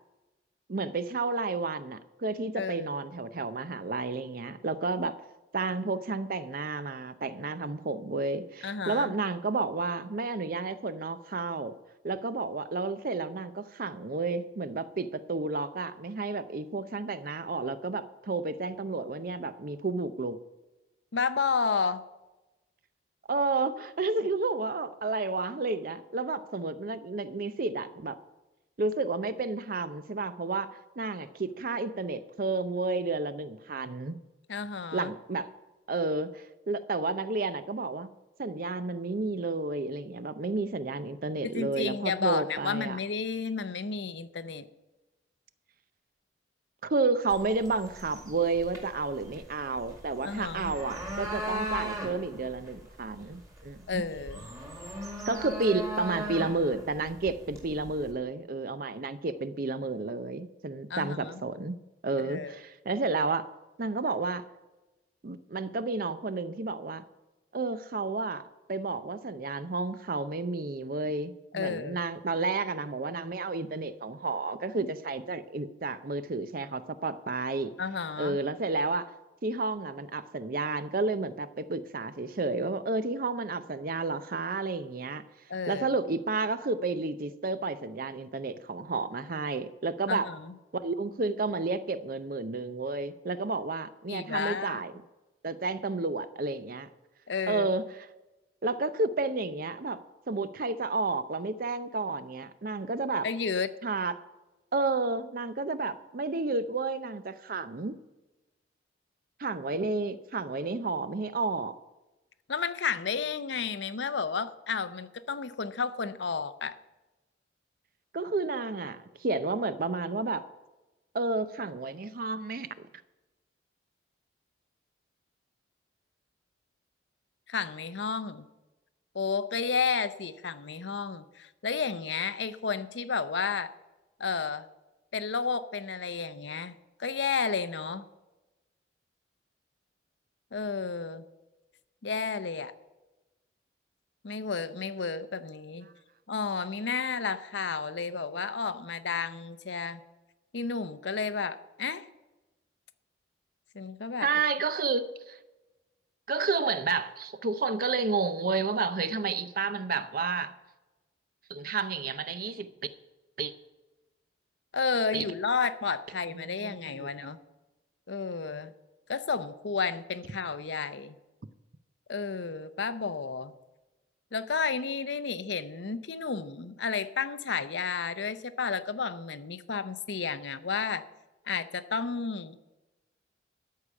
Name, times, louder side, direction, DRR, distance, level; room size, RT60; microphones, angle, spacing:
voice 1, 0.7-5.2 5.5-11.8 12.0-20.4 23.3-28.2 28.8-34.2 34.9-35.5 35.9-38.1 38.4-43.0 46.8-54.0 55.3-61.8 62.0-63.5 63.8-64.4 65.2-67.0 67.5-68.4 68.7-77.7 78.2-79.1 79.4-85.2 85.7-90.3 90.7-94.9 95.4-96.9 97.5-97.8 98.6-100.0 100.3-103.3 103.8-104.1 104.7-108.0 109.4-111.7 118.1-120.4 121.1-122.7 154.2-155.4 156.3-160.5 161.5-162.7 163.4-163.5 165.1-165.2 166.3-167.1, right 3 dB, 50° right, 14 dB, 0.6 m, -31 dB
voice 2, 2.6-2.9 8.6-9.1 21.1-22.0 34.5-35.1 41.4-44.7 50.2-50.7 53.9-54.5 60.9-61.4 62.2-62.6 71.5-72.0 77.8-78.4 85.5-85.9 90.1-90.5 94.1-94.8 97.3-97.7 103.2-103.7 112.5-116.8 127.5-128.5 129.1-133.7 134.2-134.6 135.1-138.0 140.5-141.2 142.0-142.7 144.2-145.9 146.3-150.0 150.5-152.0 153.7-154.3 164.7-167.4 168.1-168.7 169.1-171.2 172.1-173.5 174.3-181.0 181.5-182.6, left 5 dB, 75° left, 13 dB, 0.7 m, -32 dB
sound 1, 47.3-58.1, equal, 20° right, 2.1 m, -39 dB
13.0 x 4.9 x 8.6 m, 1.1 s
head